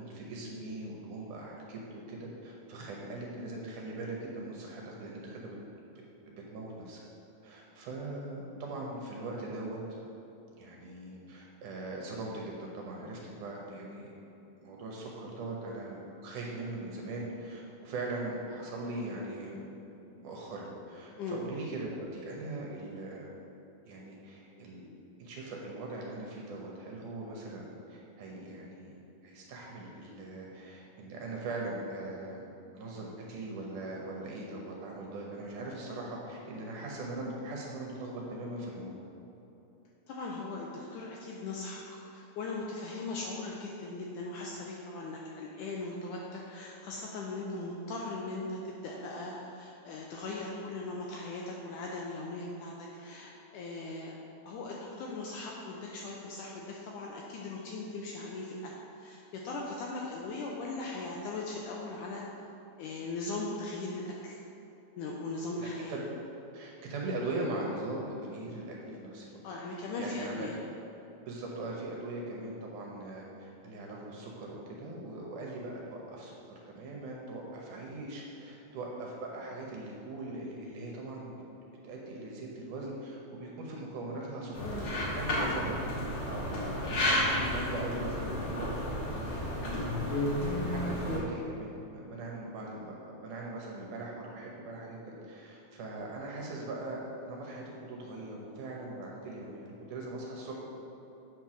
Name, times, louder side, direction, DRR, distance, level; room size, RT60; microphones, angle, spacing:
voice 1, 0.0-5.6 6.3-7.0 7.4-9.8 10.6-14.1 14.6-19.6 20.2-23.3 23.8-24.9 25.2-28.9 29.2-32.4 32.7-38.9 65.6-66.0 66.5-69.3 69.7-70.5 71.2-81.3 81.8-100.5, right 2 dB, 70° right, -2 dB, 2.2 m, -40 dB
voice 2, 40.1-54.2 54.5-58.7 59.0-62.2 62.8-64.4 65.0-66.0 69.4-70.6 85.3-85.6, left 3 dB, 80° left, -2 dB, 1.9 m, -39 dB
sound 1, 84.5-91.2, left 1 dB, 50° left, 1.6 m, -32 dB
7.8 x 4.6 x 6.0 m, 2.9 s
omnidirectional pair, 4.2 m